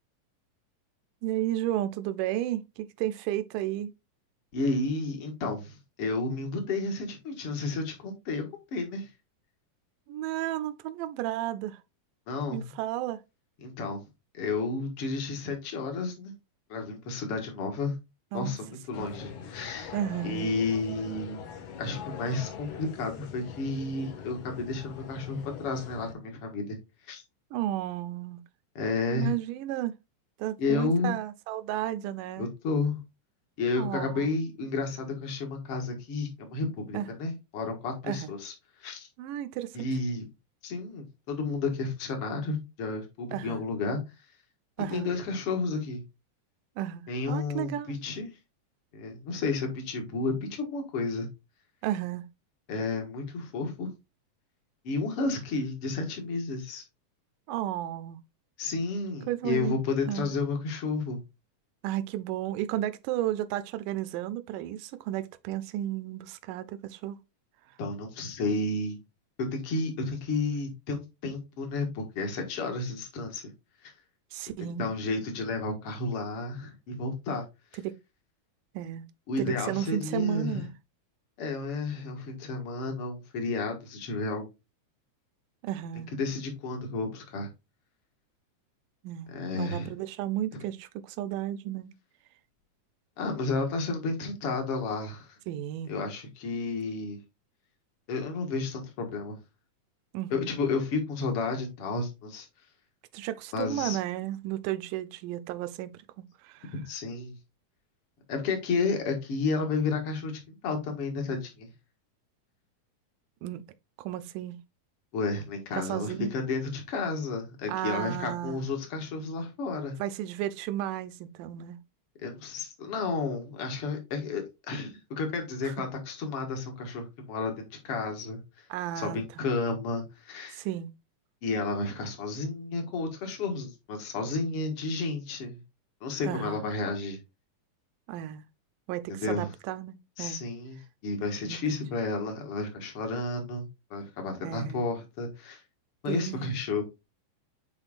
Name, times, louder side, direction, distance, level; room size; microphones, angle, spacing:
voice 1, 1.2-3.9 10.1-11.8 12.5-13.2 18.3-18.6 19.0-19.1 19.9-20.5 27.5-28.4 29.1-29.9 30.4-32.5 33.8-34.3 36.9-37.1 38.0-38.3 39.2-39.9 43.3-43.6 44.8-45.1 46.8-48.0 51.8-52.3 57.5-58.2 59.3-59.8 60.1-60.3 61.8-67.2 74.3-74.9 77.8-78.0 78.7-79.1 79.4-80.7 85.6-86.1 89.0-91.9 95.5-95.9 100.1-100.5 103.1-106.7 113.4-113.6 114.0-114.6 115.7-116.3 117.7-118.7 120.0-121.8 125.7-125.8 128.7-129.2 130.5-130.9 136.2-136.6 138.1-138.4 138.9-140.4 141.5-141.8 144.4-144.9 146.1-146.5, right 13 dB, 80° right, 2.1 m, -33 dB
voice 2, 4.5-8.4 8.7-9.1 12.3-12.8 13.6-14.0 14.3-16.3 16.7-18.0 18.3-20.0 20.2-21.4 21.8-26.8 27.1-27.2 28.8-29.3 30.6-31.2 32.4-33.0 33.6-38.5 38.8-39.1 39.7-40.3 40.6-44.0 44.9-46.0 47.1-48.3 48.9-51.3 52.7-53.9 54.8-56.8 58.6-61.2 67.8-69.0 69.5-73.5 73.8-73.9 74.8-77.5 79.3-80.7 81.4-84.5 86.2-87.5 89.3-89.9 93.2-95.4 95.9-97.2 98.1-99.4 100.3-102.5 103.5-104.0 106.7-107.4 108.3-111.7 115.1-120.0 122.2-128.4 129.0-130.6 131.4-135.6 136.0-137.2 139.1-139.5 140.2-145.6 146.0-146.8, left 3 dB, 50° left, 2.1 m, -32 dB
sound 1, 18.9-26.1, left 7 dB, 70° left, 2.2 m, -43 dB
9.7 x 4.0 x 2.4 m
omnidirectional pair, 3.9 m